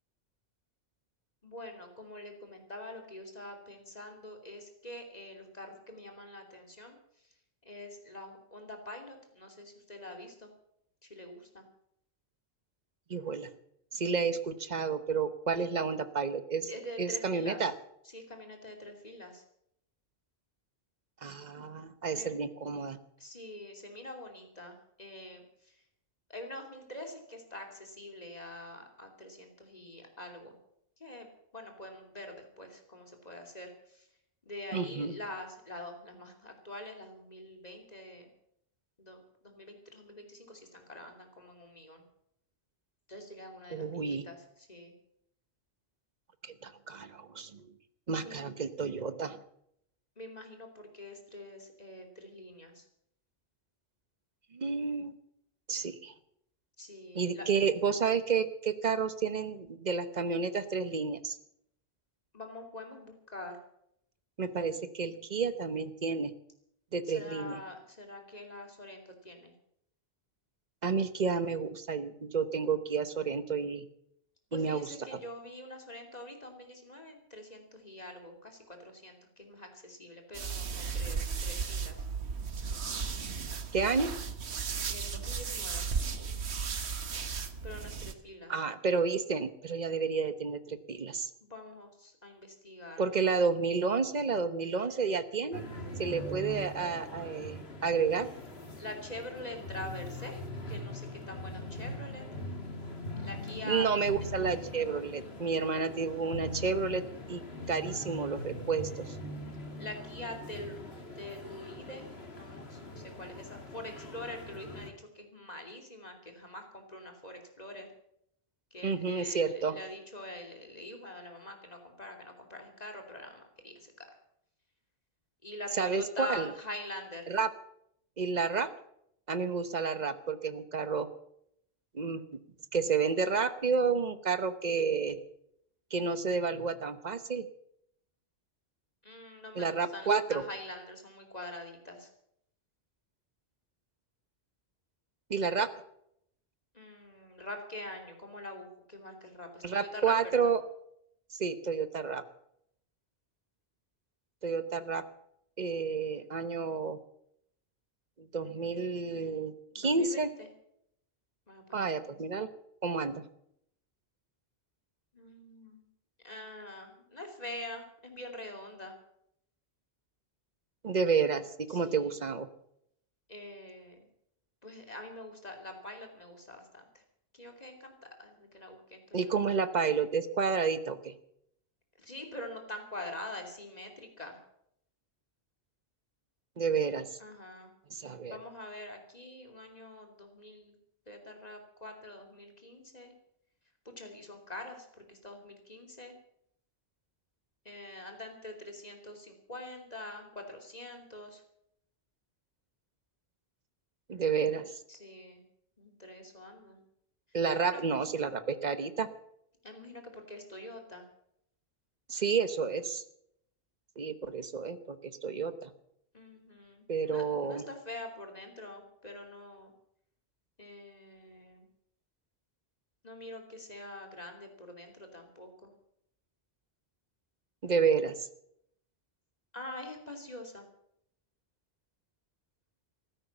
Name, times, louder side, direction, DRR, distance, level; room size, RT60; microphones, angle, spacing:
voice 1, 1.4-7.0 7.6-10.5 11.0-11.6 16.7-17.7 18.0-19.4 22.1-22.3 23.2-25.8 26.3-30.5 31.0-31.3 31.5-34.1 34.4-38.3 39.0-42.0 43.1-44.9 48.2-48.4 50.2-52.8 56.8-57.4 62.3-63.6 67.0-69.5 74.5-82.0 84.9-85.9 87.6-88.5 91.4-93.0 98.8-100.4 100.7-102.3 103.2-103.9 109.8-110.7 111.2-112.1 112.3-117.9 118.7-124.1 125.4-127.3 139.0-142.1 146.7-150.1 159.7-160.5 161.5-162.2 165.1-165.9 166.2-168.9 171.7-172.1 173.3-174.0 174.6-177.0 177.3-179.6 182.0-184.4 187.2-187.7 188.2-190.8 191.1-193.1 193.8-196.2 197.6-201.4 204.9-205.4 205.8-206.8 207.5-207.8 209.6-211.0 216.1-219.7 220.6-221.7 223.0-225.7 229.5-230.7, left 1 dB, 40° left, 4 dB, 3.0 m, -45 dB
voice 2, 13.1-13.5 13.9-16.7 17.0-17.7 21.2-23.0 34.7-35.2 43.7-44.2 46.6-47.7 48.1-49.4 54.5-55.1 55.7-56.1 57.1-61.4 64.4-66.3 66.9-67.6 70.8-73.9 74.5-75.2 83.7-84.1 88.5-91.3 93.0-95.6 96.0-98.3 103.6-107.0 107.3-107.4 107.7-109.2 118.8-119.8 125.8-126.5 127.3-127.5 128.2-128.7 129.3-131.1 131.9-132.2 132.7-135.2 135.9-137.5 139.5-140.4 145.3-145.7 149.6-150.6 151.3-152.2 154.4-155.0 155.6-157.0 158.2-160.3 161.7-162.5 162.8-163.2 170.8-172.5 179.1-181.1 186.6-187.1 187.9-188.4 204.1-204.8 207.3-209.1 212.1-213.0 214.0-215.7 216.9-217.6 227.6-228.3, right 5 dB, 45° right, 12 dB, 1.1 m, -30 dB
sound 1, 80.3-88.1, right 5 dB, 90° right, 1.4 m, -35 dB
sound 2, 95.5-114.9, left 1 dB, 75° left, 2.3 m, -42 dB
15.0 x 13.0 x 7.2 m, 0.73 s
omnidirectional pair, 1.1 m